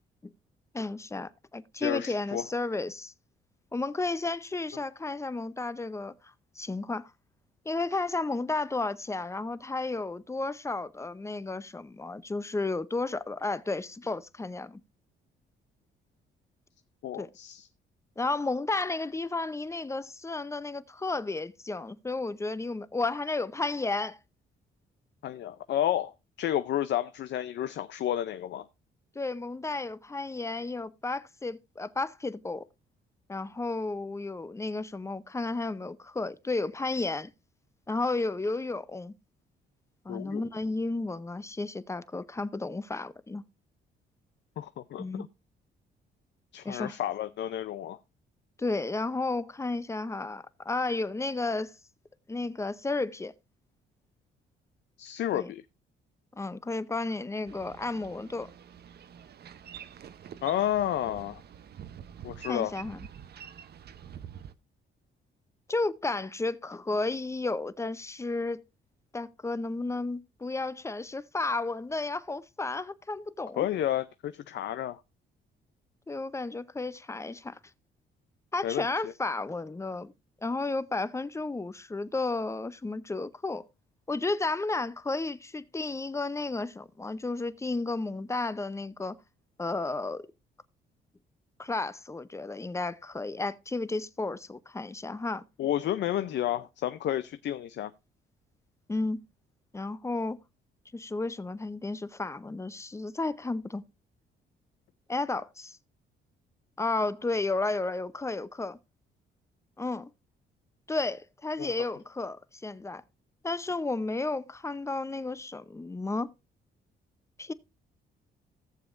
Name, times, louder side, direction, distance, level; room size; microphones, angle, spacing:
voice 1, 0.7-3.1 3.7-6.1 6.6-7.1 7.7-14.8 17.2-17.3 18.2-24.2 29.2-32.6 33.3-37.3 37.9-39.1 40.0-43.4 45.0-45.3 46.6-47.0 48.6-51.7 52.3-53.3 55.3-55.5 56.4-58.5 62.5-63.0 65.7-68.6 69.1-73.7 76.1-77.6 78.5-80.1 80.4-83.6 84.1-89.2 89.6-90.3 91.6-95.4 98.9-99.2 99.7-100.4 100.9-103.8 105.1-105.8 106.8-108.8 109.8-110.1 110.9-112.4 112.6-113.0 113.4-116.3 117.4-117.5, left 3 dB, 15° left, 0.6 m, -32 dB
voice 2, 1.8-2.4 17.0-17.7 25.2-26.1 26.4-28.7 40.1-40.4 44.6-45.3 46.5-48.0 55.0-55.6 60.4-61.4 62.2-62.7 73.6-75.0 78.6-79.1 95.6-97.9 111.6-111.7, left 11 dB, 65° left, 0.5 m, -31 dB
Boat Water vehicle, 57.5-64.5, right 9 dB, 55° right, 0.7 m, -47 dB
17.0 x 7.0 x 2.5 m
cardioid pair, 90°, 20 cm